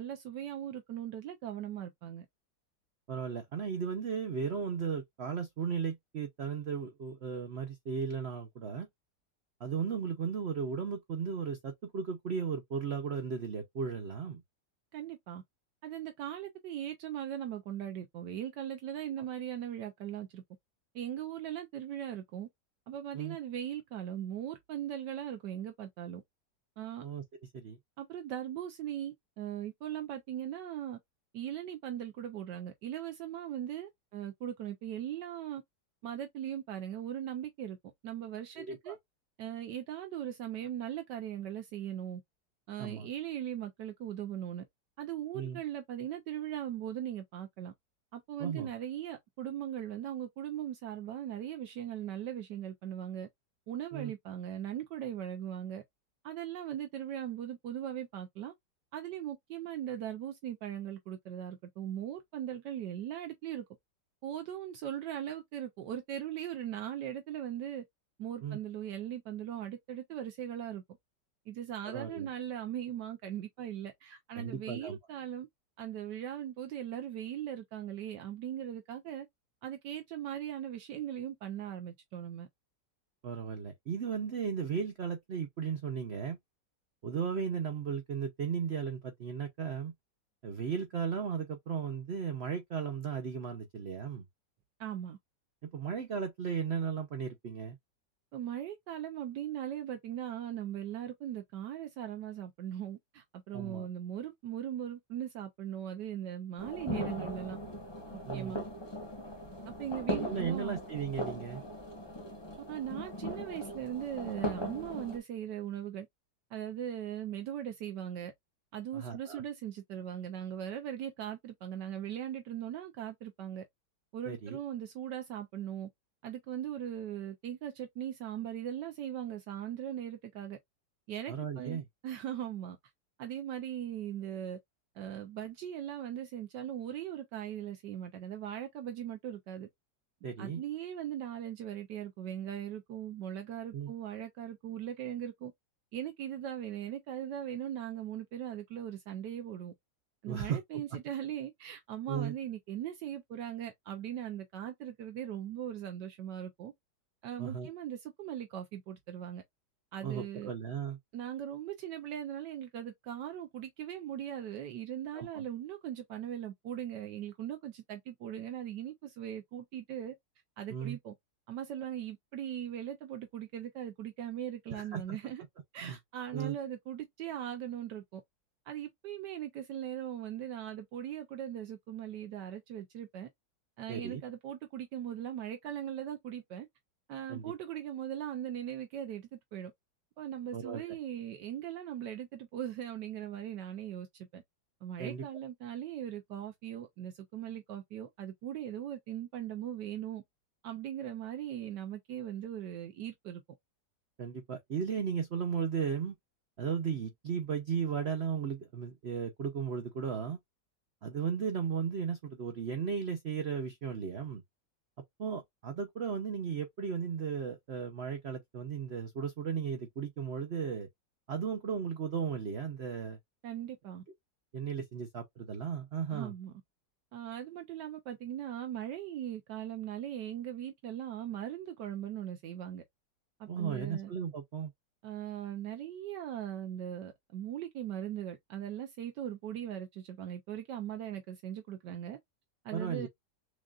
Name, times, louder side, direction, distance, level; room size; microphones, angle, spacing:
voice 1, 0.0-2.3 14.9-15.4 15.8-20.4 20.9-22.5 22.9-26.2 26.8-27.0 28.0-31.0 31.3-35.6 36.0-37.8 38.0-39.0 39.4-42.2 42.7-44.6 45.0-47.7 48.1-53.3 53.7-55.8 56.2-58.5 58.9-63.6 64.2-67.8 68.2-70.8 71.5-75.5 75.8-79.3 79.6-82.5 94.8-95.2 98.3-107.6 108.1-108.6 109.7-110.8 112.6-116.1 116.5-118.3 118.7-123.6 124.1-125.9 126.2-130.6 131.1-132.8 133.2-134.6 135.0-139.7 140.4-145.5 145.9-149.7 150.2-156.7 157.2-159.4 159.9-160.5 161.1-170.1 170.6-171.1 171.5-175.4 175.7-178.2 178.7-183.3 183.8-186.7 187.1-189.7 190.2-194.4 194.8-200.2 200.6-203.4 223.4-224.0 226.1-226.5 227.1-232.8 233.4-234.1 235.0-242.2 242.6-243.1, right 11 dB, 80° right, 1.3 m, -39 dB
voice 2, 3.1-8.9 9.6-14.4 23.1-23.4 27.0-27.2 27.5-27.8 38.6-39.0 42.8-43.1 45.3-45.6 48.4-48.7 53.9-54.1 68.4-68.6 71.9-72.3 74.3-75.0 83.2-86.4 87.0-89.9 90.4-94.2 95.6-97.8 103.5-103.8 108.3-108.6 110.2-111.6 118.9-119.4 124.3-124.6 131.3-131.8 140.2-140.6 143.7-143.9 150.3-150.6 152.1-152.3 157.4-157.7 160.0-161.0 165.1-165.4 170.7-171.0 174.7-175.2 175.8-176.0 176.3-176.5 183.9-184.2 187.3-187.4 190.5-190.9 195.0-195.2 204.2-206.1 206.6-210.4 211.0-214.4 215.2-220.9 221.3-223.2 224.5-226.3 233.5-234.7 242.7-243.1, right 7 dB, 55° right, 0.7 m, -35 dB
sound 1, 106.6-115.2, equal, 20° left, 0.9 m, -39 dB
6.2 x 2.4 x 2.4 m
omnidirectional pair, 1.9 m